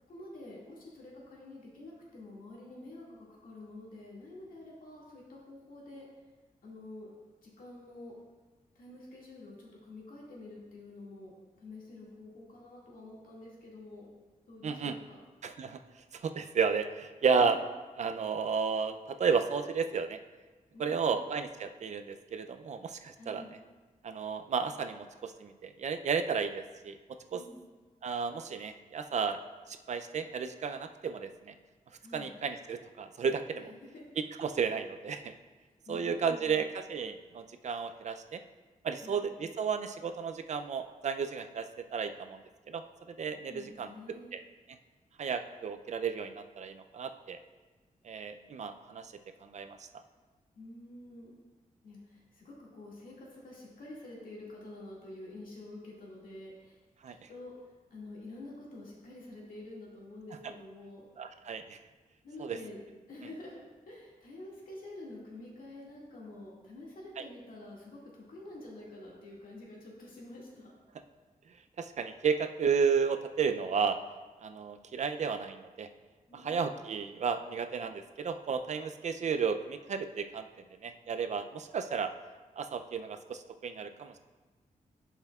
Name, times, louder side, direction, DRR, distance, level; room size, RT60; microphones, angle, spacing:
voice 1, 0.1-6.1 6.6-7.1 7.4-8.1 8.8-11.3 11.6-14.1 14.5-15.2 17.3-17.5 20.7-21.2 23.1-23.5 27.3-27.6 32.0-32.3 33.6-34.1 35.8-36.6 39.0-39.5 43.5-44.3 50.5-51.3 51.8-56.8 57.1-61.0 62.2-62.8 63.1-70.7 76.3-76.8, left 2 dB, 80° left, -4 dB, 2.0 m, -48 dB
voice 2, 14.6-14.9 15.4-15.8 16.2-17.6 18.0-20.2 20.8-23.4 24.0-27.0 27.3-27.4 28.0-29.4 29.7-31.5 32.1-33.7 34.4-35.3 35.9-38.4 38.8-42.4 42.7-42.8 43.2-43.9 44.3-44.4 45.2-47.4 48.0-49.1 49.4-49.8 57.0-57.1 61.2-61.8 62.4-62.6 67.2-67.3 71.8-74.0 74.4-75.9 76.3-80.5 80.8-82.1 82.6-84.2, right 6 dB, 55° right, 8 dB, 0.4 m, -33 dB
11.5 x 5.5 x 2.3 m, 1.3 s
wide cardioid pair, 165°, 14 cm